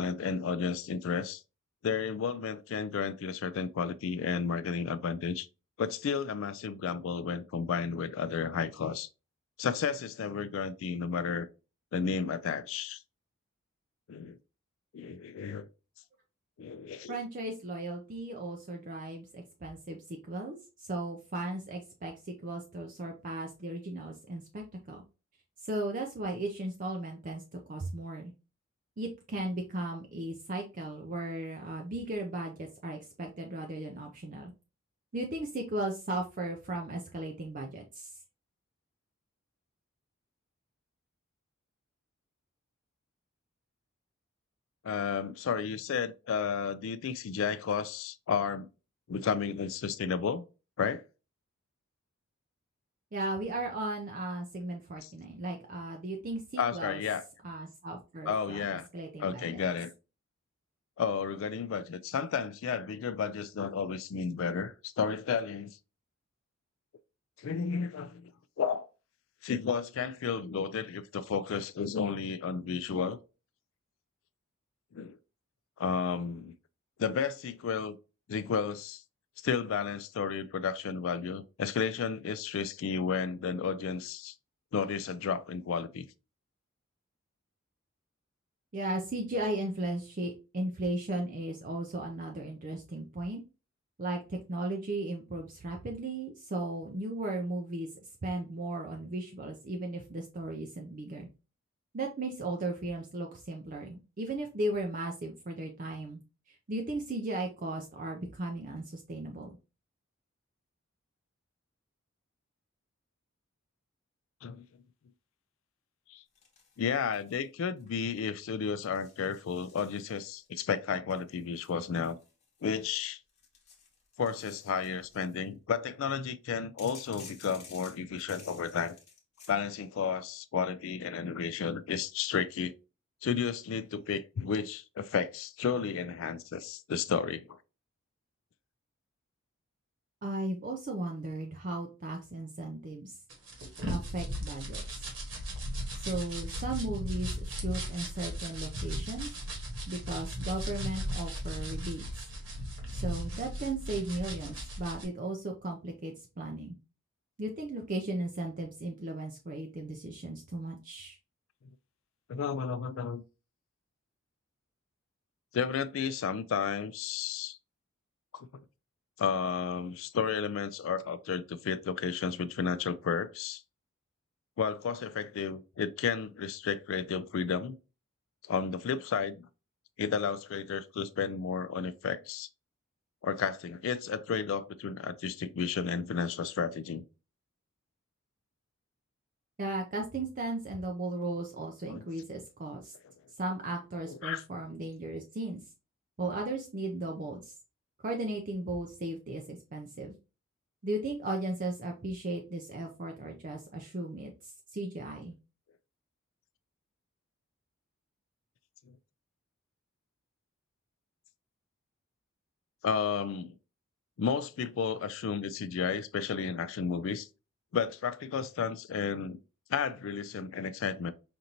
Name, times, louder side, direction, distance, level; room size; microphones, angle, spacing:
voice 1, 0.0-1.4 1.8-5.5 5.8-9.1 9.6-11.5 11.9-13.0 14.1-14.4 14.9-15.7 16.6-17.2 44.8-48.7 49.1-50.4 50.8-51.0 55.0-55.1 56.6-57.2 58.3-58.9 59.2-59.9 61.0-65.8 67.4-68.3 68.6-68.9 69.4-73.2 74.9-75.2 75.8-76.5 77.0-78.0 78.3-79.0 79.4-84.3 84.7-86.1 114.4-114.7 116.1-116.2 116.8-122.2 122.6-123.2 124.2-129.0 129.5-132.7 133.2-137.6 162.3-163.2 165.5-167.6 168.3-168.5 169.2-173.6 174.6-177.8 178.5-179.5 180.0-182.5 183.2-187.0 191.9-192.0 194.1-194.4 212.8-213.5 214.2-217.3 217.7-219.4 219.7-221.1, left 6 dB, 70° left, 0.3 m, -32 dB
voice 2, 17.1-25.0 25.6-28.3 29.0-34.5 35.1-38.2 53.1-57.0 57.4-58.7 58.9-59.6 88.7-93.4 94.0-97.9 98.2-101.3 101.9-106.2 106.5-109.6 140.2-143.2 143.8-144.8 145.9-149.4 149.9-152.2 152.9-156.8 157.4-161.2 189.6-192.9 193.4-195.6 196.2-197.5 198.0-200.2 200.8-205.4, right 1 dB, 40° right, 0.4 m, -36 dB
sound 1, 116.4-117.4 117.8-118.2 118.8-120.5 121.1-122.8 123.3-125.4 126.8-129.6, left 5 dB, 30° left, 1.0 m, -54 dB
sound 2, 143.3-155.0, equal, 65° right, 1.4 m, -37 dB
5.2 x 2.6 x 2.9 m
head